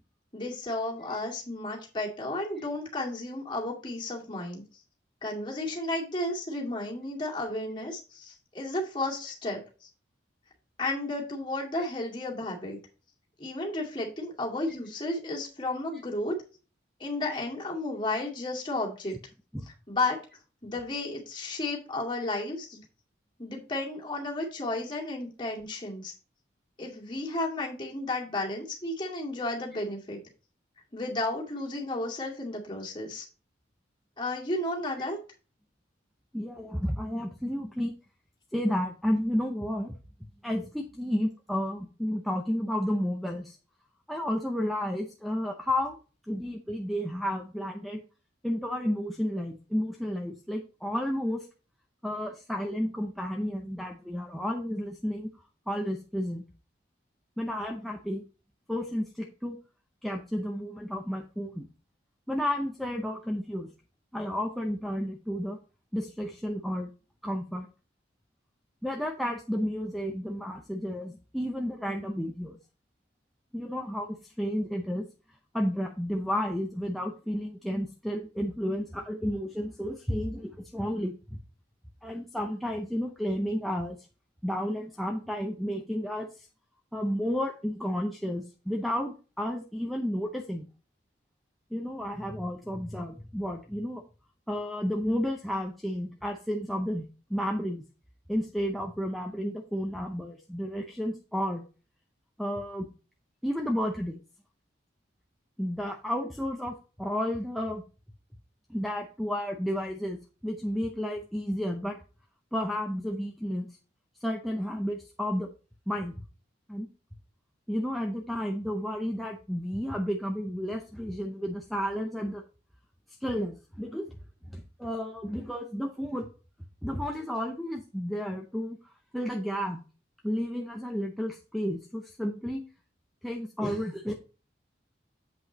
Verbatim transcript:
They serve us much better and don't consume our peace of mind. Conversation like this remind me the awareness is the first step and uh, toward the healthier habit. Even reflecting our usage is from a growth. In the end, a mobile just an object, but the way it shape our lives depend on our choice and intentions. If we have maintained that balance, we can enjoy the benefit without losing ourselves in the process. Uh, you know, Nadat? Yeah, yeah, I absolutely say that. And you know what? As we keep uh, talking about the mobiles, I also realized uh, how deeply they have blended into our emotion life, emotional lives, like almost a silent companion that we are always listening, always present. When I am happy, first instinct to capture the movement of my phone. When I am sad or confused, I often turn it to the distraction or comfort. Whether that's the music, the messages, even the random videos. You know how strange it is? A dra- device without feeling can still influence our emotions so strangely, strongly. And sometimes, you know, claiming us down and sometimes making us uh, more unconscious without us even noticing. You know, I have also observed what, you know, uh, the mobiles have changed our sense of the memories. Instead of remembering the phone numbers, directions, or uh, even the birthdays, the outsource of all the that to our devices, which make life easier, but perhaps a weakness certain habits of the mind. And you know, at the time, the worry that we are becoming less patient with the silence and the stillness, because uh, because the phone the phone is always there to fill the gap, leaving us a little space to simply things or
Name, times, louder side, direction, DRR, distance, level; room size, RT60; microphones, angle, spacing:
voice 1, 0.3-4.6 5.2-9.6 10.8-12.8 13.4-16.3 17.0-19.2 19.9-20.2 20.6-22.8 23.4-26.1 26.8-30.2 30.9-33.2 34.2-35.2, left 2 dB, 25° left, -2 dB, 2.2 m, -33 dB
voice 2, 36.3-37.9 38.5-40.0 40.4-43.6 44.1-46.0 46.3-48.0 48.4-51.5 52.0-55.3 55.7-56.4 57.4-58.2 58.7-59.6 60.0-61.7 62.3-63.7 64.1-65.6 65.9-66.9 67.2-67.7 68.8-72.6 73.5-75.1 75.5-81.1 82.0-84.0 84.4-86.5 86.9-90.6 91.7-94.0 94.5-97.8 98.3-101.6 102.4-102.9 103.4-104.2 105.6-107.8 108.7-110.2 110.4-112.0 112.5-113.7 114.2-115.5 115.9-116.2 116.7-116.9 117.7-122.4 123.2-124.1 124.5-126.3 126.8-129.8 130.2-132.6 133.2-134.1, equal, ahead, 1 dB, 0.6 m, -32 dB
7.9 x 5.3 x 4.1 m, 0.35 s
head